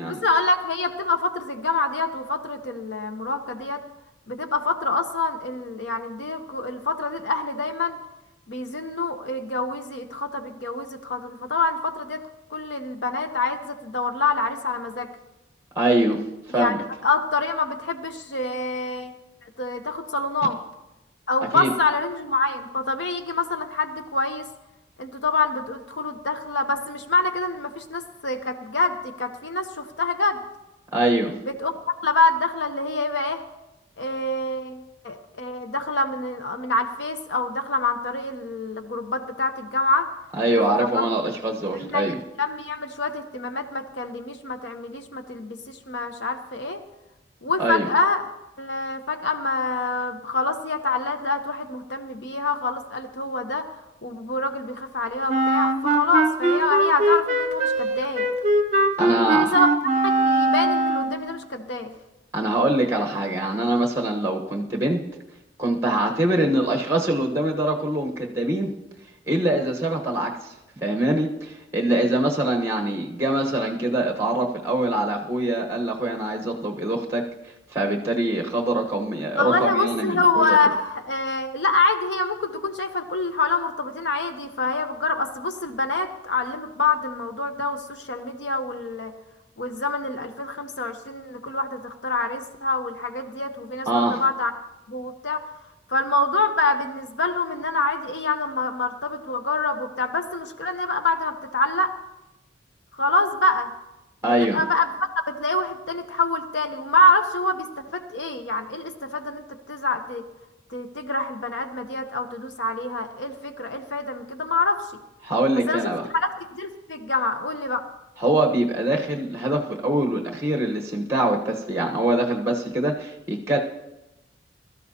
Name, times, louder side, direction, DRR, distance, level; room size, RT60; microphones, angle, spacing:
voice 1, 0.0-3.8 4.3-8.0 8.5-12.2 12.5-15.1 16.5-16.7 17.0-19.1 19.6-20.6 21.3-24.5 25.0-30.4 31.4-33.4 34.0-34.8 35.0-40.1 40.5-41.1 41.7-46.8 47.4-48.2 48.6-53.7 54.0-58.3 59.2-59.7 60.0-61.9 66.0-66.1 79.4-89.1 89.6-94.5 94.9-95.5 95.9-101.9 103.0-103.7 104.2-104.9 105.2-110.2 110.7-114.8 115.7-115.8 116.1-117.8, left 3 dB, 80° left, 7 dB, 0.9 m, -25 dB
voice 2, 15.7-16.2 16.5-16.8 21.5-21.7 30.9-31.3 40.3-42.1 47.6-47.9 59.0-59.5 62.3-65.0 65.6-68.7 69.3-70.5 70.8-77.2 77.7-80.6 93.9-94.2 104.2-104.6 115.2-116.1 118.2-123.6, right 1 dB, 15° right, 2 dB, 1.1 m, -23 dB
Wind instrument woodwind instrument, 55.3-61.3, right 2 dB, 40° right, 0.8 m, -21 dB
21.5 x 13.0 x 2.9 m, 0.97 s
head